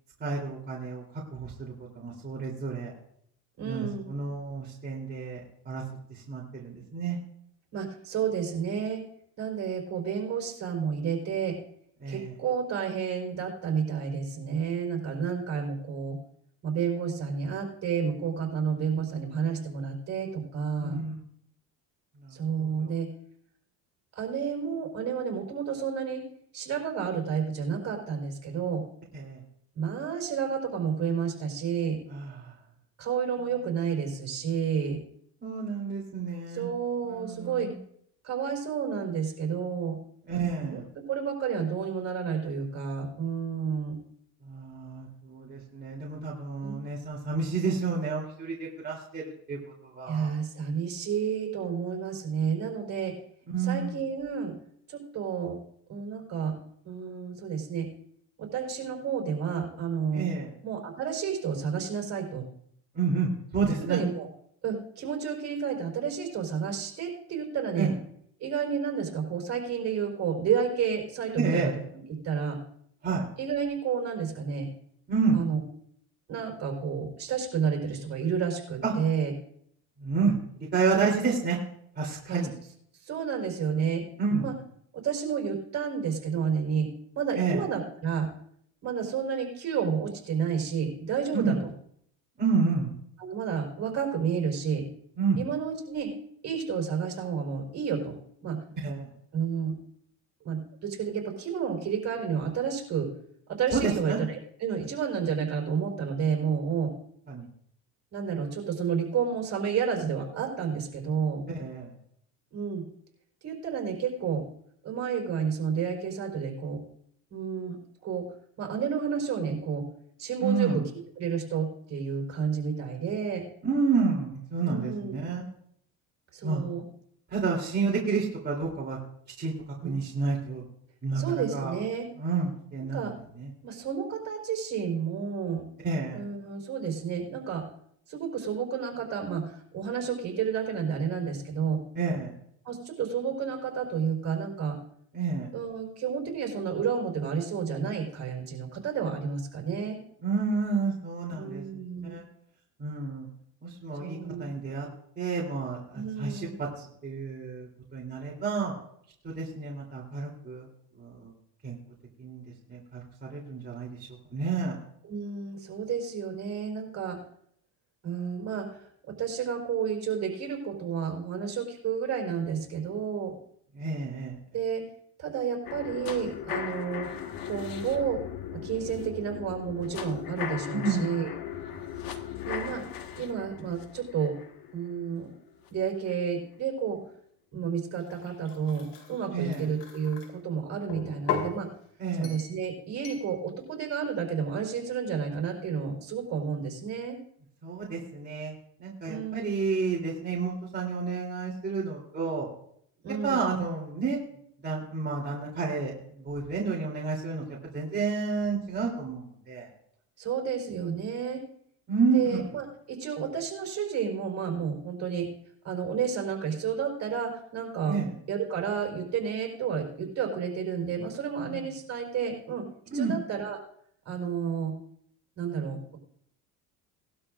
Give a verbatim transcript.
使えるお金を確保することがそれぞれ、ううん、そこん。の視点で争ってしまってるんですね。まあ、そうですね。なんで、こう弁護士さんも入れて、え結え、構大変だったみたいですね。なんか何回もこう、まあ、弁護士さんに会って、向こう方の弁護士さんにも話してもらってとか、うん、なるほそうど。で、姉も姉はね、もともとそんなに白髪があるタイプじゃなかったんですけど、ええ、まあ、白髪とかも増えましたし、ああ、顔色も良くないですし、そうなんですね。うそう、すごいん、かわいそうなんですけど、ええ、ほんとこればっかりはどうにもならないというか、うーん、ああ、そうですね。でも多分おうん。姉さん寂しいでしょうね。お一人で暮らしてるっていうこといや、は。寂しいと思いますね。なので、う最近ん、ちょっと、うん、なんか、うーん、そうですね、私の方では、あの、ええ、もう新しい人を探しなさいと。うんうん、そうですね。すぐにもう、うん、気持ちを切り替えて新しい人を探してって言ったらええ、ね、意外に何ですか、こう最近で言う、こう出会い系サイトええみたいなところええ、に行ったら、はい。意外にこうなんですかね、うん。あの、なんかこう親しくなれてる人がいるらしくっあ、て、うん、理解は大事ですね。確いや、かに。そうなんですよね。ま、うん。私も言ったんですけど、姉に、まだええ、今だったら、まだそんなに給与も落ちてないし、大丈夫だと。うん。うんうん。あの、まだ若く見えるし、うん。今のうちにいい人を探した方がもういいよと。まあ、ええ、うーん、ま、どっちかというとやっぱ気分を切り替えるには新しく新しいそうですね。人がいたら、えの一番なんじゃないかなと思ったので、も確かに。う、なんだろう、ちょっとその離婚も冷めやらずではあったんですけど、ええええ。うん。って言ったらね、結構うまい具合にその出会い系サイトでこう、うーん、こう、ま、姉の話をね、こう辛抱強く聞うん。いてくれる人っていう感じみたいで、うん、そううなんですーん、ね。まあ、そう。ただ信用できる人かどうかはきちんと確認うん。しないと、なかそうですなか、うね。ん、危険なのでなんか、ね。ま、その方自身も、ええ、うーん、そうですね、なんかすごく素朴な方、ま、お話を聞いてるだけなんであれなんですけど、ええ、ま、ちょっと素朴な方というか、なんか、ええ。うーん、基本的にはそんな裏表がありそうじゃない感じの方ではありますかね。うーん、そううーなんですん、ね。うん。もしもいい方にそう。出会って、まあ、うあ、再出ん、発っていうことになれば、きっとですね、また明るく、うん、健康的にですね、回復されるんじゃないでしょうかね。うーん、そうですよね。なんか、うーん、まあ、私がこう一応できることはお話を聞くぐらいなんですけど、ええええええ。で、ただやっぱり、あの、今後、ま、金銭的な不安ももちろんあるでしょううん。し、で、まあ、今、まあ、ちょっと、うーん、出会い系でこう、ま、見つかった方とうまくいってるっていうこともあるみたいなので、まあ、えそうでえ。すね、家にこう男手があるだけでも安心するんじゃないかなっていうのをすごく思うんですね。そうですね。なんかやっぱうん、りですね、妹さんにお願いするのと、やっぱあうん、のね、だまあ、旦那彼、ボーイフレンドにお願いするのとやっぱ全然違うと思うので、そうですよね。うで、まん、あ、一応私の主人も、まあ、もう本当に、あの、「お姉さんなんか必要だったら、なんかね、やるから言ってね」とは言ってはくれてるんで、まあ、それも姉に伝えて、うん、必要だっうん、たら、あの、なんだろう、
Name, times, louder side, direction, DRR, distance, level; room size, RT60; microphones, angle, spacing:
voice 1, 0.2-1.0 1.3-2.9 3.6-5.4 5.6-5.8 6.1-7.2 12.0-12.3 20.8-21.1 22.2-22.9 29.1-29.4 32.1-32.5 33.5-33.6 35.4-36.7 37.1-37.8 40.3-40.8 44.4-50.3 53.5-54.0 60.1-60.5 62.9-64.0 67.8-67.9 71.4-71.8 73.0-73.2 75.1-75.4 78.8-78.9 80.0-80.3 80.7-81.6 81.9-82.5 84.2-84.4 87.3-87.6 91.3-91.6 92.4-92.9 95.2-95.4 98.8-99.1 103.7-104.2 107.3-107.4 111.6-111.9 120.4-120.8 123.6-125.5 126.4-126.6 127.3-129.0 129.4-129.5 129.8-130.6 131.0-131.7 132.2-133.1 133.4-133.5 135.8-136.2 141.9-142.3 145.1-145.5 150.2-151.6 152.1-152.2 152.8-153.3 153.6-154.9 155.2-158.8 159.2-160.7 161.0-161.3 161.6-161.8 162.2-162.4 162.7-163.9 164.3-164.8 173.7-174.3 180.7-181.2 189.3-189.7 192.0-192.3 197.6-202.5 203.2-204.2 204.6-207.4 207.7-209.7 211.9-212.4 217.9-218.1 221.4-221.6 222.9-223.1, right 4 dB, 25° right, -4 dB, 3.3 m, -30 dB
voice 2, 3.6-4.1 7.7-9.0 9.4-11.6 12.1-16.2 16.6-21.0 22.3-23.1 24.2-26.2 26.5-28.8 29.7-32.0 33.0-35.0 36.5-37.7 38.2-40.0 40.3-44.0 46.6-46.8 50.1-53.1 53.6-54.5 54.9-55.6 55.9-56.6 56.8-57.9 58.4-60.3 60.6-62.4 63.8-64.3 64.6-67.9 68.4-72.6 73.4-74.7 75.3-75.6 76.3-79.3 80.9-81.2 82.3-82.5 83.0-84.0 84.4-84.5 84.9-86.9 87.2-88.3 88.8-91.5 93.2-94.8 95.4-96.1 96.4-98.2 98.4-98.6 99.3-99.8 100.4-103.1 103.5-106.9 108.1-111.4 112.5-112.8 113.4-114.4 114.8-116.8 117.3-117.8 118.0-118.2 118.6-119.9 120.2-120.9 121.2-123.4 124.7-125.1 126.3-126.8 129.8-129.9 131.1-132.1 132.9-133.1 133.6-135.6 136.1-137.6 138.1-141.8 142.6-144.8 145.5-150.0 151.4-152.2 154.0-154.5 155.9-156.6 165.1-167.2 168.0-173.3 174.5-174.8 175.2-177.1 177.4-178.2 178.5-181.3 182.5-182.8 183.2-184.4 184.7-185.3 185.7-187.0 187.5-191.7 192.2-197.2 199.0-199.5 203.0-203.4 210.2-211.4 212.1-215.3 215.6-218.0 218.3-222.6 222.9-223.6 224.1-224.7 225.4-226.0, right 7 dB, 45° right, 1 dB, 4.5 m, -31 dB
sound 1, 175.6-185.7 186.1-186.2, left 9 dB, 65° left, 1.6 m, -38 dB
sound 2, 188.0-190.3 190.9-191.6 192.2-192.6 193.0-193.3, left 6 dB, 90° left, 4.3 m, -36 dB
19.0 x 12.5 x 2.5 m, 0.68 s
supercardioid pair, 110°, 37 cm